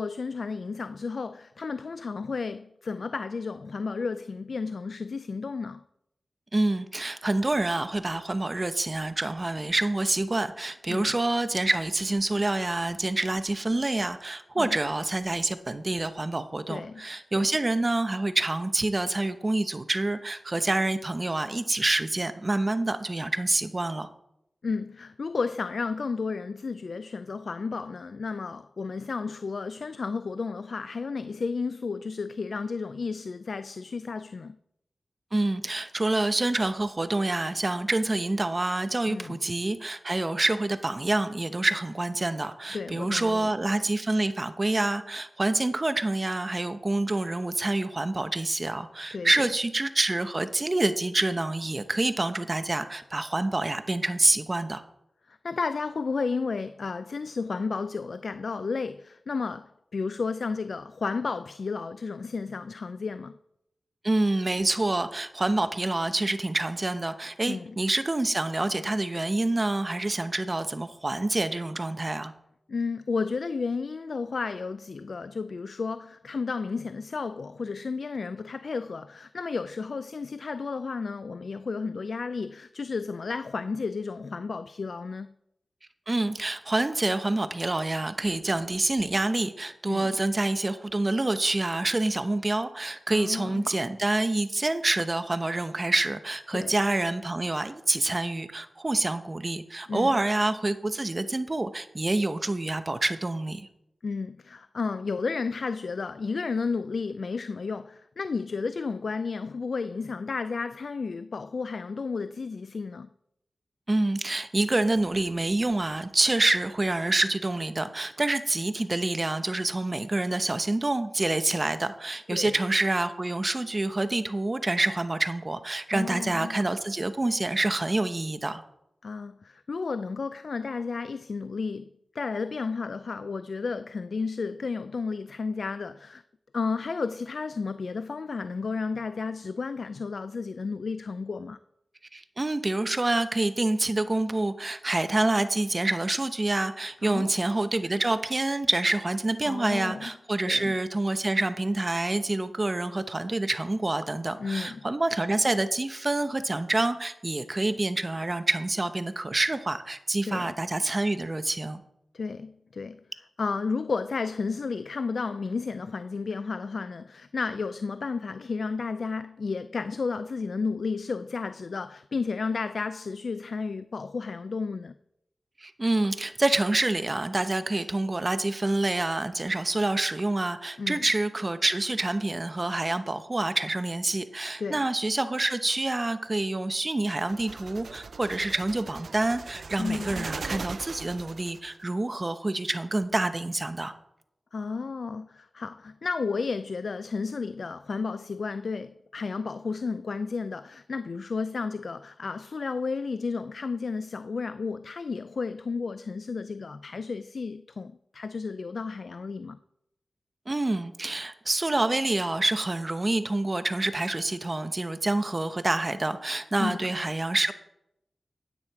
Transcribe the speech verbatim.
宣传的影响之后，他们通常会怎么把这种环保热情变成实际行动呢？嗯，很多人啊会把环保热情啊转化为生活习惯，比如嗯说减少一次性塑料呀，坚持垃圾分类呀，或者嗯，啊参加一些本地的环保活动。对，有些人呢还会长期的参与公益组织，和家人朋友啊一起实践，慢慢的就养成习惯了。嗯，如果想让更多人自觉选择环保呢，那么我们像除了宣传和活动的话，还有哪一些因素就是可以让这种意识再持续下去呢？嗯，除了宣传和活动呀，像政策引导啊、教育普嗯，及，还有社会的榜样，也都是很关键的。对，比如我同意。说垃圾分类法规呀、环境课程呀，还有公众人物参与环保这些啊，对对。社区支持和激励的机制呢，也可以帮助大家把环保呀变成习惯的。那大家会不会因为呃坚持环保久了感到累？那么比如说像这个环保疲劳这种现象常见吗？嗯，没错，环保疲劳啊，确实挺常见的。诶，嗯你是更想了解它的原因呢，还是想知道怎么缓解这种状态啊？嗯，我觉得原因的话有几个，就比如说看不到明显的效果，或者身边的人不太配合。那么有时候信息太多的话呢，我们也会有很多压力，就是怎么来缓解这种环保疲劳呢？嗯，缓解环保疲劳呀，可以降低心理压力，多嗯，增加一些互动的乐趣啊，设定小目标，可以从啊，简单易坚持的环保任务开始，和对，家人朋友啊一起参与，互相鼓励，偶嗯。尔呀回顾自己的进步，也有助于啊保持动力。嗯嗯，有的人他觉得一个人的努力没什么用，那你觉得这种观念会不会影响大家参与保护海洋动物的积极性呢？嗯，一个人的努力没用啊，确实会让人失去动力的。但是集体的力量就是从每个人的小行动积累起来的。有些城对对，市啊，会用数据和地图展示环保成果，让大家看哦，到自己的贡献是很有意义的。啊，如果能够看到大家一起努力带来的变化的话，我觉得肯定是更有动力参加的。嗯，还有其他什么别的方法能够让大家直观感受到自己的努力成果吗？嗯，比如说啊，可以定期的公布海滩垃圾减少的数据呀，用哦前后对比的照片展示环境的变化呀，哦，或者对，是通过线上平台记录个人和团队的成果啊等等。嗯。环保挑战赛的积分和奖章也可以变成啊，让成效变得可视化，激发对。大家参与的热情。对对，啊，如果在城市里看不到明显的环境变化的话呢，那有什么办法可以让大家也感受到自己的努力是有价值的，并且让大家持续参与保护海洋动物呢？嗯，在城市里啊，大家可以通过垃圾分类啊、减少塑料使用啊、支嗯，持可持续产品和海洋保护啊产生联系。那对，学校和社区啊，可以用虚拟海洋地图或者是成就榜单，让每个人啊看到自己的努力如何汇聚成更大的影响的。哦，好，那我也觉得城市里的环保习惯对海洋保护是很关键的。那比如说像这个啊，塑料微粒这种看不见的小污染物，它也会通过城市的这个排水系统，它就是流到海洋里嘛。嗯，塑料微粒啊是很容易通过城市排水系统进入江河和大海的，那对嗯。海洋生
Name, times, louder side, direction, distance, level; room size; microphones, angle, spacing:
voice 1, 0.0-5.8 10.9-11.1 14.6-14.8 16.7-17.1 17.4-17.5 24.6-34.6 39.1-39.4 42.7-43.5 49.1-49.5 55.3-63.3 67.5-67.7 72.7-85.3 89.9-90.2 93.1-93.7 96.5-96.7 99.9-100.2 104.0-113.1 122.3-122.5 125.9-126.6 129.0-131.9 132.1-136.2 136.5-141.6 147.0-147.3 149.4-150.1 150.4-150.7 154.4-154.9 160.2-160.5 162.1-163.0 163.4-174.9 180.8-181.1 184.6-184.9 189.8-190.3 194.5-209.6 216.6-216.9, left 4 dB, 70° left, 0.3 m, -32 dB
voice 2, 6.5-24.1 35.3-54.8 64.0-72.3 86.1-103.7 113.9-128.6 142.1-161.8 175.6-193.9 210.5-217.5, right 2 dB, 35° right, 0.8 m, -27 dB
sound 1, 187.2-191.8, right 4 dB, 75° right, 0.4 m, -40 dB
9.7 x 8.9 x 4.7 m
wide cardioid pair, 75°, 0 cm